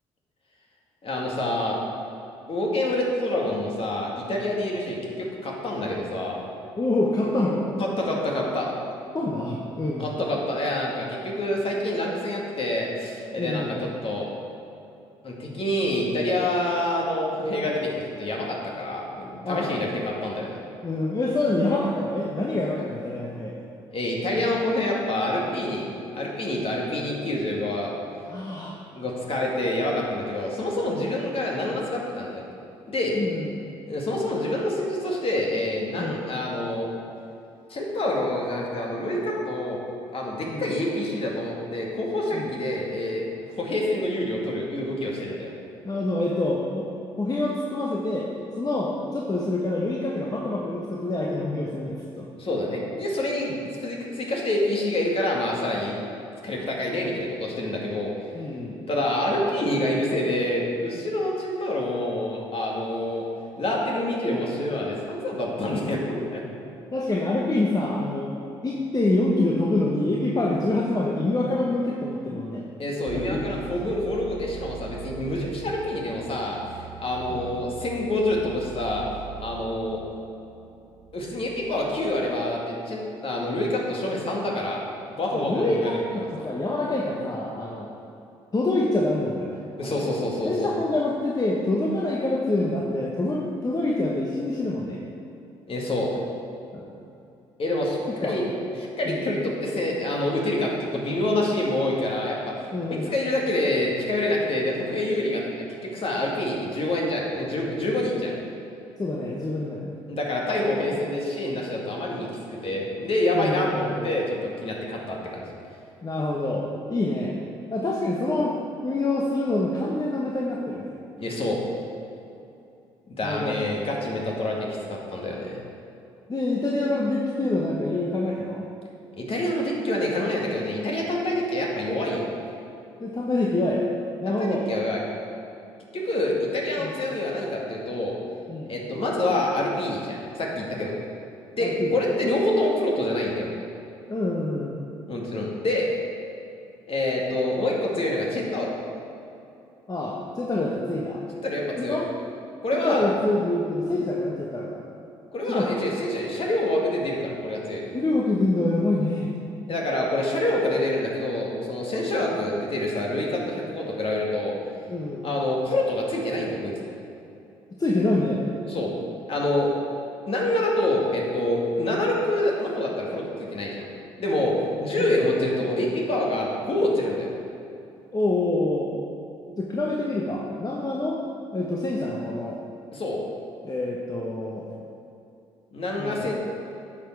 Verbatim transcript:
あのさ、ウォーケンブレッドドラゴンのさ、イタリア ディーエルシー 結局買ったんだけどさ、おお、買ったの？買った買った買った。買ったんだ。うん。買った買った。いや、なんか結局最近ランク戦やってて、えで、なんかちょっうん。と、敵にイタリアの歩兵が出てきてちょっとやばかったから、試してみたくて買ったんだよね。うん。え、それやばかったの？え、何がやばかったのイタリアの歩兵？え、イタリアの歩兵やっぱアルピーニ、アルピーニとアルピーニきゅうじゅうごが、ああ。が使われてやばかったんだけど、そもそも自分が何を使ってたんだよ。で、うん。そもそも自分の戦術として、えーなん、あの、チェンタウロじゃなくて、あの、上だと、あの、でっかい エーピーシー だと思って、後方射撃で、えー歩兵戦の有利を取る動きをしてるんだよ。なるほど。えっと、ほ歩兵を突っ込ませて、その、ちょっと後ろからルイカットがバコバコ打つことで相手の歩兵を殲滅すると。そうだね。で、それに追追加して エーピーシー がいるから、まあ、さらに火力高いね、みたいなことをしてるんだけど、うん。ただ、アールピーディー がいるせいで、後ろのチェンタウロも、あの、ラーテルにじゅうもシュアでさんざんだったんだよね。確かに アールピー にさ、あの、いってんよんキロ飛ぶのに エーピーファイブじゅうはちまで意味わからんロケット持ってるもんね。えーそう、夢わからんフォール、フォールボケしかもさ、別に無印 アールピー でもさ、あのー、せんごじゅう飛ぶしさ、あのー、普通にエピパワーきゅうあれば、だってチェ、あの、ルイカット正面さんだから、バコそう、バコルイカットってさ、柔らかいからさ、あの、届いちゃダメなんだよね。そうそうそうそうそう。砲が乗ってて、届かないから強いんだって、届、届いちゃうと一緒に死ぬもんね。え、そう。え、でもしっかり、しっかり距離取ってせ、あの、打てるかっていうと微妙なシーンも多いから、やっぱ、こいつがいるだけで近寄れなくて、で、得意有利が結局さ、アールピー にじゅうごえんじゃん、じゅう、じゅうごにんじゃん。そうだね、じゅうごにんだね。だから、対歩兵戦でシーンなしだとあまりにきつくて、で、やばいなと思って、ちょっと気になって買ったって感じ。なるほど。いいね。確かにその運用するのの完全なメタになってるね。いや、そう。だね、ガチメタ取られてきつかったんだよね。で、イタリアのデッキっていうのはなんかいろいろ考えたの？イタリアのデッキはね、考えたけどね、イタリア単体デッキはやっぱ弱いよ。で、単体デッキ弱い。単体デッキは弱い。結局、イタリアの強みは何かっていうと、うん、えっと、まずはアルピーニじゃん。さっき言ったけど。で、これって両方ともプロトじゃないんだよ。うんうんうん。もちろん。で、えっと、もう一個強いのがチェンタウロ。ああ、チェンタウロが強いんだ。チェンタウロやっぱ強い。これは、戦車がチェンタウロだ。これは、え、戦車に車両枠で出るから、これが強い。車両枠で出るのはやばいね。だから、これ車両枠で出るんだけど、その戦車枠で出てるさ、ルイカットひゃくごと比べると、うん、あの、プロトがついてないんだよ、こいつ。ついてないね。そう。あの、何がだと、えっと、ななじゅうろくの方だったらプロトついてないじゃん。でも、じゅうえん持ってると エーピー パワーがご持ってるんだよ。おお。じゃ比べてみるか。ナンバーの、えっと、戦車の方の。そう。えっと、ナンガ戦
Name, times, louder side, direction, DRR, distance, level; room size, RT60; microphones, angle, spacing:
voice 1, 1.0-1.8 2.5-6.4 7.8-8.7 10.0-14.3 15.2-20.6 23.9-25.9 26.1-27.9 28.9-32.4 32.9-33.2 33.9-36.9 37.7-39.8 40.1-43.2 43.5-45.5 52.4-56.0 56.4-58.1 58.9-63.2 63.6-66.4 72.8-76.6 77.0-79.1 79.4-80.0 81.1-84.8 85.2-86.2 89.8-90.7 95.7-96.1 97.6-98.5 98.8-108.3 110.1-115.5 121.2-121.6 123.1-125.6 129.2-132.3 134.3-135.0 135.9-138.1 138.7-140.9 141.5-143.5 145.1-145.9 146.9-148.8 151.4-152.0 152.6-153.1 155.3-157.9 159.7-164.6 165.2-166.9 168.6-168.9 169.3-169.7 170.3-173.9 174.2-174.6 174.8-177.3 182.9-183.2 185.7-186.3, left 1 dB, 45° left, -2 dB, 2.1 m, -27 dB
voice 2, 6.8-7.7 9.1-10.1 13.4-13.8 19.4-19.8 20.8-23.5 28.3-28.8 33.1-33.5 36.0-36.2 40.5-40.7 42.3-42.5 45.8-46.9 47.2-48.3 48.6-52.3 53.5-53.6 58.3-58.8 66.9-68.3 68.6-72.7 73.3-73.9 77.3-77.5 85.3-87.9 88.5-90.1 90.4-95.0 96.7-96.9 98.2-98.4 99.1-99.2 102.7-103.1 109.0-109.9 113.3-113.7 116.0-117.4 117.7-118.5 118.8-120.9 123.2-123.6 126.3-128.6 133.0-133.8 134.2-134.6 136.8-136.9 138.5-138.7 141.6-142.1 144.1-144.8 149.9-151.2 151.8-152.1 152.7-154.8 155.5-155.8 157.9-159.3 164.9-165.3 167.8-168.4 175.0-175.2 178.1-178.9 179.6-181.2 181.5-182.6 183.6-184.7 186.0-186.3, left 2 dB, 30° left, -2 dB, 1.1 m, -26 dB
sound 1, 73.1-82.6, right 12 dB, 45° right, 0.5 m, -42 dB
9.8 x 6.4 x 4.7 m, 2.7 s
hypercardioid pair, 50°, 13 cm